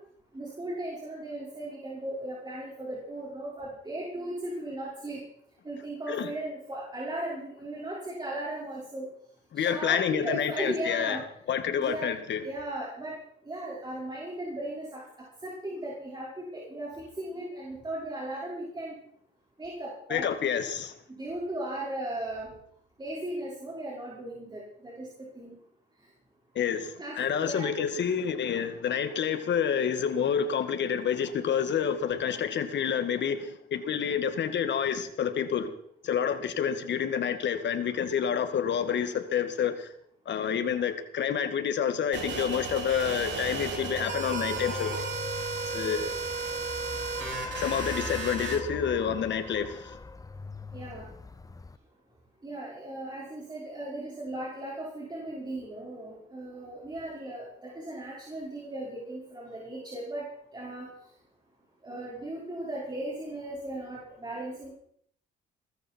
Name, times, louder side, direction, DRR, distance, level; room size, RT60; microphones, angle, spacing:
voice 1, 0.3-5.2 5.6-9.1 9.6-11.2 11.8-12.1 12.4-13.2 13.5-18.9 19.6-20.3 21.1-22.5 23.0-25.1 25.3-25.5 27.0-27.7 50.7-51.1 52.4-60.3 60.5-60.9 61.8-64.7, right 1 dB, 20° right, -4 dB, 5.7 m, -37 dB
voice 2, 9.5-11.2 11.5-12.5 20.1-21.0 26.5-35.7 36.0-39.9 40.3-44.9 45.7-46.1 47.6-50.0, left 8 dB, 65° left, 9 dB, 2.3 m, -28 dB
sound 1, 42.1-48.6, right 4 dB, 65° right, 6.8 m, -34 dB
sound 2, 42.2-51.8, left 3 dB, 15° left, 0.9 m, -41 dB
21.5 x 13.5 x 4.7 m, 0.65 s
cardioid pair, 90°, 20 cm